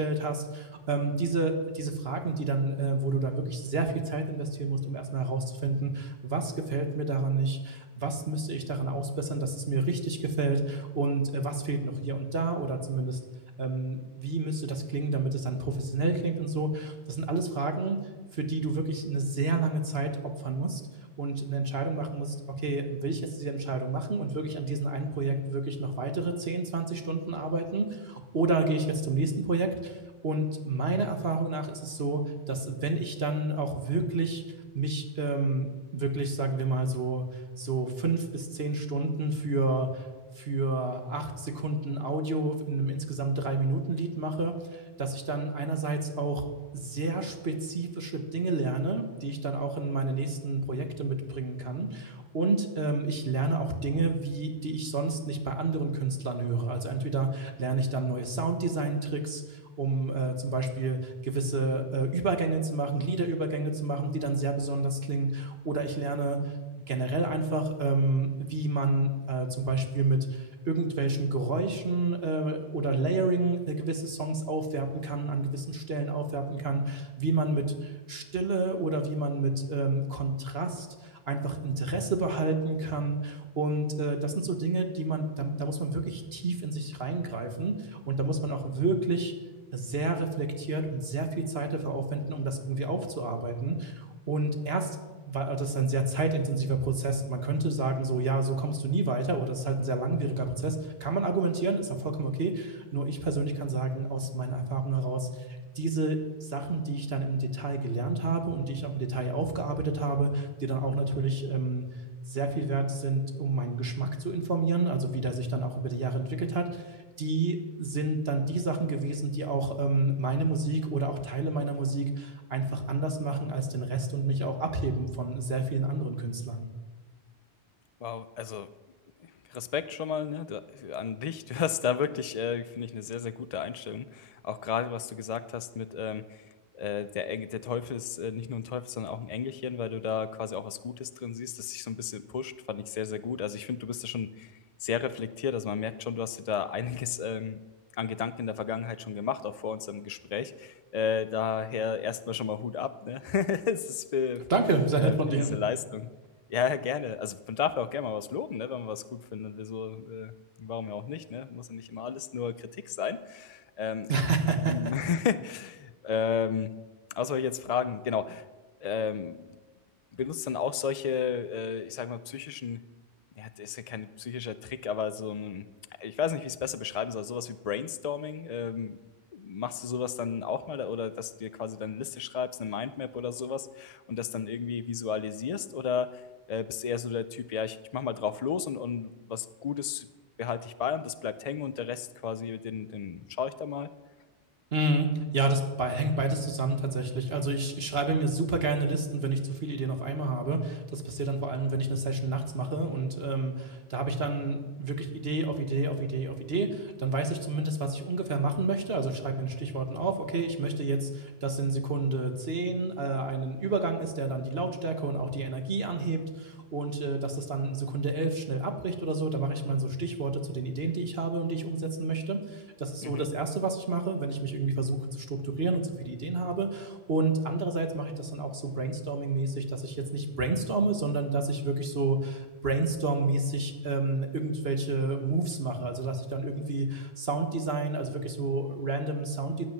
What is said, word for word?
hast. Ähm, diese, diese Fragen, die dann, äh, wo du da wirklich sehr viel Zeit investieren musst, um erstmal herauszufinden, was gefällt mir daran nicht, was müsste ich daran ausbessern, dass es mir richtig gefällt und äh, was fehlt noch hier und da oder zumindest ähm, wie müsste das klingen, damit es dann professionell klingt und so. Das sind alles Fragen, für die du wirklich eine sehr lange Zeit opfern musst und eine Entscheidung machen musst, okay, will ich jetzt diese Entscheidung machen und wirklich an diesem einen Projekt wirklich noch weitere zehn, zwanzig Stunden arbeiten oder gehe ich jetzt zum nächsten Projekt? Und meiner Erfahrung nach ist es so, dass wenn ich dann auch wirklich mich ähm, wirklich, sagen wir mal so, so fünf bis zehn Stunden für, für acht Sekunden Audio in einem insgesamt drei Minuten Lied mache, dass ich dann einerseits auch sehr spezifische Dinge lerne, die ich dann auch in meine nächsten Projekte mitbringen kann. Und ähm, ich lerne auch Dinge, wie, die ich sonst nicht bei anderen Künstlern höre. Also entweder lerne ich dann neue Sounddesign-Tricks, um äh, zum Beispiel gewisse äh, Übergänge zu machen, Liederübergänge zu machen, die dann sehr besonders klingen. Oder ich lerne generell einfach, ähm, wie man äh, zum Beispiel mit irgendwelchen Geräuschen äh, oder Layering äh, gewisse Songs aufwerten kann, an gewissen Stellen aufwerten kann, wie man mit Stille oder wie man mit ähm, Kontrast einfach Interesse behalten kann und äh, das sind so Dinge, die man, da, da muss man wirklich tief in sich reingreifen und da muss man auch wirklich sehr reflektiert und sehr viel Zeit dafür aufwenden, um das irgendwie aufzuarbeiten und erst war das ein sehr zeitintensiver Prozess. Man könnte sagen, so ja, so kommst du nie weiter oder das ist halt ein sehr langwieriger Prozess. Kann man argumentieren, ist auch vollkommen okay. Nur ich persönlich kann sagen, aus meiner Erfahrung heraus, diese Sachen, die ich dann im Detail gelernt habe und die ich auch im Detail aufgearbeitet habe, die dann auch natürlich ähm, sehr viel wert sind, um meinen Geschmack zu informieren, also wie der sich dann auch über die Jahre entwickelt hat, die sind dann die Sachen gewesen, die auch ähm, meine Musik oder auch Teile meiner Musik einfach anders machen als den Rest und mich auch abheben von sehr vielen anderen Künstlern. Wow, also Respekt schon mal, ne, an dich. Du hast da wirklich, äh, finde ich, eine sehr, sehr gute Einstellung. Auch gerade, was du gesagt hast mit ähm, äh, der, der Teufel ist äh, nicht nur ein Teufel, sondern auch ein Engelchen, weil du da quasi auch was Gutes drin siehst, das sich so ein bisschen pusht, fand ich sehr, sehr gut. Also ich finde, du bist da schon sehr reflektiert, also man merkt schon, du hast dir da einiges ähm, an Gedanken in der Vergangenheit schon gemacht, auch vor unserem Gespräch. Äh, daher erstmal schon mal Hut ab. Ne? Das ist für, Danke, äh, für diese Leistung. Ja, gerne. Also man darf ja auch gerne mal was loben, ne, wenn man was gut findet. Wieso, äh, warum ja auch nicht? Ne? Muss ja nicht immer alles nur Kritik sein. Ähm, ähm, was soll ich jetzt fragen? Genau. Ähm, benutzt dann auch solche, äh, ich sag mal, psychischen, ja, das ist ja kein psychischer Trick, aber so ein, ich weiß nicht, wie ich es besser beschreiben soll, sowas wie Brainstorming. Ähm, machst du sowas dann auch mal, oder dass du dir quasi dann eine Liste schreibst, eine Mindmap oder sowas und das dann irgendwie visualisierst, oder äh, bist du eher so der Typ, ja, ich, ich mach mal drauf los und, und was Gutes behalte ich bei und das bleibt hängen und der Rest quasi, den, den schaue ich da mal? Mhm. Ja, das hängt beides zusammen tatsächlich. Also ich, ich schreibe mir super gerne Listen, wenn ich zu viele Ideen auf einmal habe. Das passiert dann vor allem, wenn ich eine Session nachts mache und ähm, da habe ich dann wirklich Idee auf Idee auf Idee auf Idee. Dann weiß ich zumindest, was ich ungefähr machen möchte. Also ich schreibe mir in Stichworten auf, okay, ich möchte jetzt, dass in Sekunde zehn äh, ein Übergang ist, der dann die Lautstärke und auch die Energie anhebt und äh, dass das dann in Sekunde elf schnell abbricht oder so. Da mache ich mal so Stichworte zu den Ideen, die ich habe und die ich umsetzen möchte. Das ist so das Erste, was ich mache, wenn ich mich irgendwie versuche zu strukturieren und so viele Ideen habe. Und andererseits mache ich das dann auch so brainstorming-mäßig, dass ich jetzt nicht brainstorme, sondern dass ich wirklich so brainstorm-mäßig ähm, irgendwelche Moves mache. Also dass ich dann irgendwie Sounddesign, also wirklich so random Sounddesign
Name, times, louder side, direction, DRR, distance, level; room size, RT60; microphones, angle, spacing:
voice 1, 0.0-13.2 13.6-18.0 18.3-20.1 20.4-20.8 21.2-32.2 32.5-34.4 34.8-40.0 40.4-46.5 46.7-66.6 66.9-89.3 89.7-95.0 95.3-105.5 105.8-111.8 112.3-126.7 154.5-155.5 164.1-164.9 194.7-239.6, right 3 dB, 60° right, 5 dB, 1.8 m, -29 dB
voice 2, 128.0-128.7 129.2-136.4 136.7-144.5 144.8-147.6 148.0-154.5 155.0-156.1 156.5-160.3 160.6-164.1 164.6-166.7 167.2-168.4 168.8-169.6 170.1-172.8 173.4-175.7 176.0-179.0 179.3-186.2 186.5-190.1 190.4-193.9 223.0-223.3, left 7 dB, 55° left, 13 dB, 0.4 m, -33 dB
15.5 x 8.8 x 7.3 m, 1.3 s
omnidirectional pair, 1.2 m